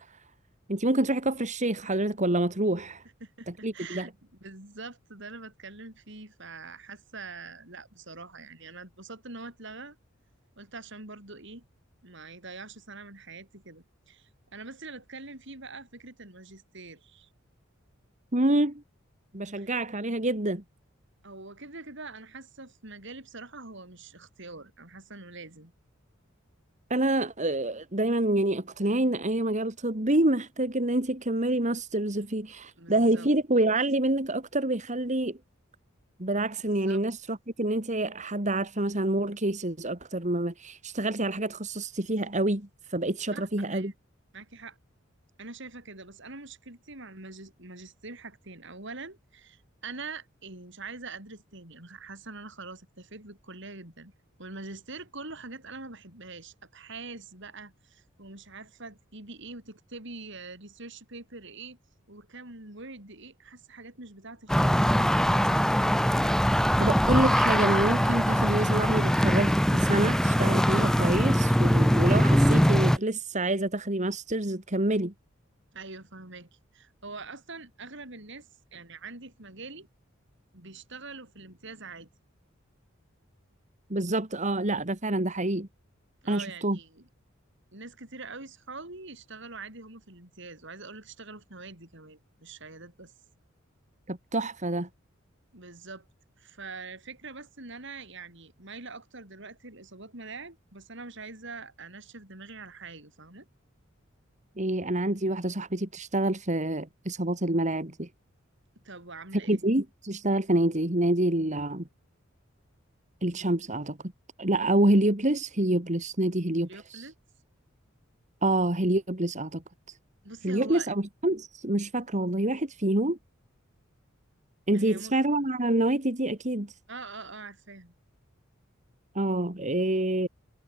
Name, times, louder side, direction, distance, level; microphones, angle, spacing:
voice 1, 0.7-3.0 3.6-4.1 18.3-18.8 19.3-20.6 26.9-35.4 36.2-43.9 66.8-75.1 83.9-85.7 86.3-86.8 94.1-94.9 104.6-108.1 109.5-111.9 113.2-114.0 114.4-117.1 118.4-120.0 120.4-123.2 124.7-126.7 129.1-130.3, right 1 dB, 35° right, 2.8 m, -27 dB
voice 2, 3.2-4.1 4.4-10.0 10.6-11.6 12.0-17.3 19.6-19.7 21.2-25.7 32.8-33.3 36.9-37.0 43.3-43.9 44.3-44.8 45.4-54.1 54.4-61.8 62.1-64.9 65.3-65.6 75.7-79.9 80.5-82.1 86.2-87.1 87.7-93.1 95.5-96.1 96.4-103.5 108.8-109.6 116.7-117.1 120.2-121.0 124.7-125.5 126.9-127.9, right 3 dB, 65° right, 7.0 m, -44 dB
sound 1, 64.5-73.0, equal, 5° left, 1.1 m, -22 dB
head